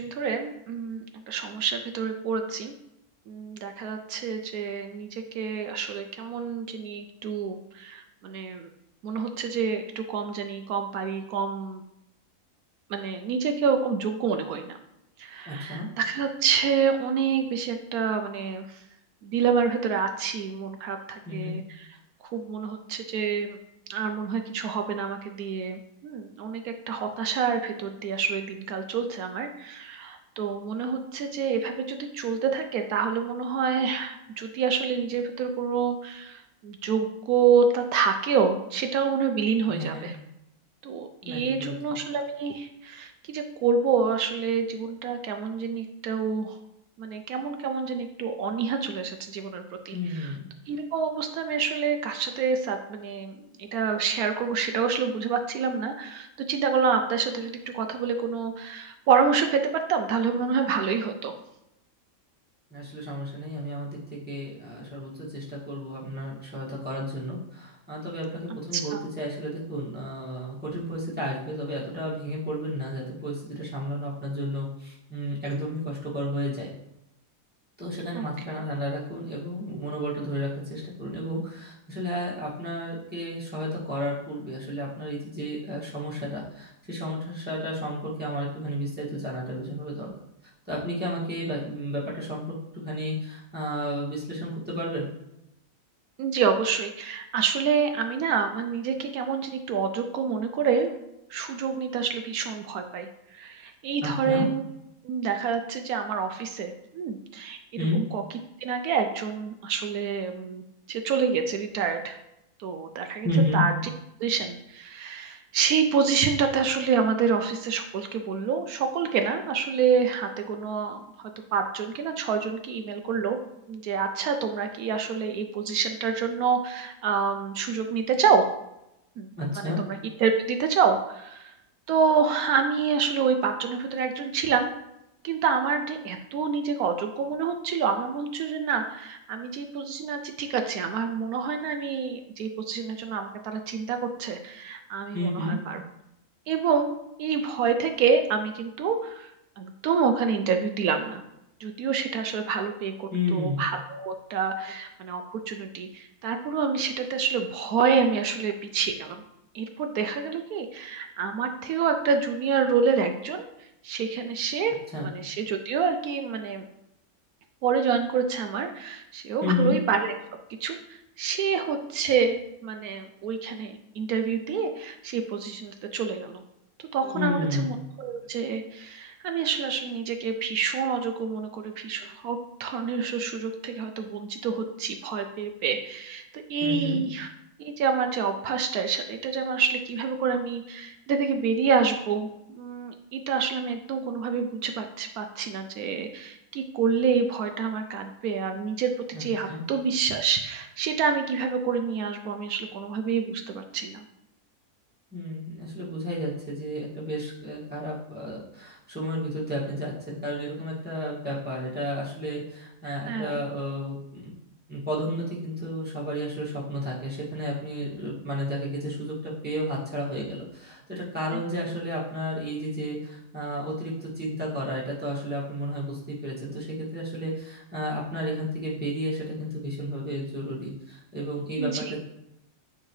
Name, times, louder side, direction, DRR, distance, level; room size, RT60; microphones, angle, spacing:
voice 1, 0.0-2.7 3.3-8.7 9.0-11.8 12.9-14.8 15.2-18.8 19.2-21.9 22.3-23.6 23.9-40.2 40.8-46.6 47.0-50.3 50.7-61.3 68.7-69.0 78.1-78.3 96.2-100.9 101.3-104.6 105.0-107.6 107.9-108.2 108.6-110.6 110.9-112.2 112.6-113.3 113.5-113.7 114.2-123.4 123.7-128.4 129.2-129.3 129.5-131.5 131.9-134.7 135.2-145.8 146.5-146.9 147.2-151.2 151.6-159.2 159.5-164.7 165.0-166.6 167.6-170.1 170.6-176.4 176.9-187.3 187.6-198.9 199.2-204.0 212.8-213.4 221.3-221.4 231.6-231.9, right 6 dB, 80° right, 6 dB, 1.0 m, -27 dB
voice 2, 15.5-15.9 21.3-21.6 39.7-40.1 41.2-41.8 49.9-50.5 62.7-76.7 77.8-90.1 90.7-95.1 104.0-104.5 107.8-108.0 113.2-113.6 129.4-129.8 145.1-145.6 153.1-153.6 164.9-165.1 169.4-169.7 177.0-177.7 186.6-187.0 199.1-199.6 205.1-214.3 214.7-232.0, equal, 5° right, -7 dB, 1.8 m, -32 dB
8.7 x 3.8 x 3.2 m, 0.84 s
omnidirectional pair, 1.6 m